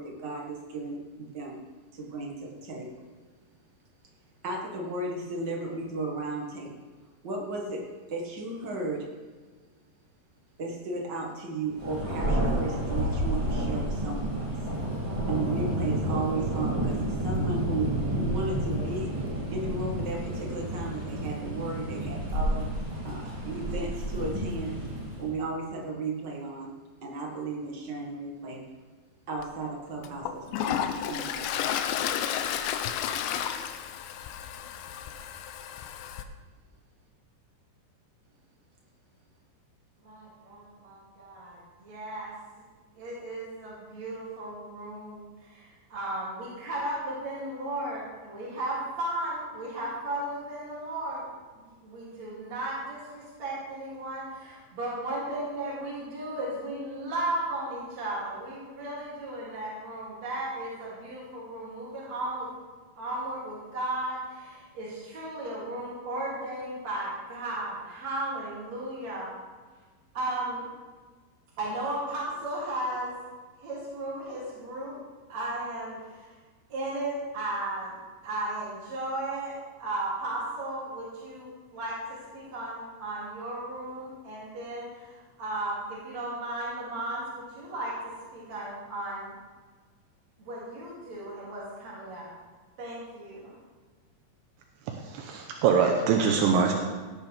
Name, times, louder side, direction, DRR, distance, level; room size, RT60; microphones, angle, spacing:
voice 1, 0.0-1.6 1.9-2.9 4.4-6.7 7.2-7.8 8.1-9.1 10.6-14.5 15.3-17.9 18.1-19.1 19.5-22.6 23.0-24.7 25.2-26.7 27.0-28.6 29.3-31.7, right 2 dB, 60° right, -2 dB, 1.1 m, -35 dB
Thunder, 11.7-25.4, right 1 dB, 15° right, 1.3 m, -30 dB
Toilet flush, 29.4-29.5 30.0-36.2, left 9 dB, 85° left, 2.9 m, -32 dB
voice 2, 40.0-42.3 42.9-51.3 51.5-62.5 63.0-69.4 70.1-70.7 71.6-73.1 73.6-75.0 75.3-76.3 76.7-89.4 90.4-92.3 92.8-93.5, right 1 dB, 45° right, -8 dB, 3.6 m, -35 dB
voice 3, 95.1-96.7, right 6 dB, 80° right, 2 dB, 3.0 m, -23 dB
17.0 x 9.9 x 3.5 m, 1.4 s
omnidirectional pair, 5.1 m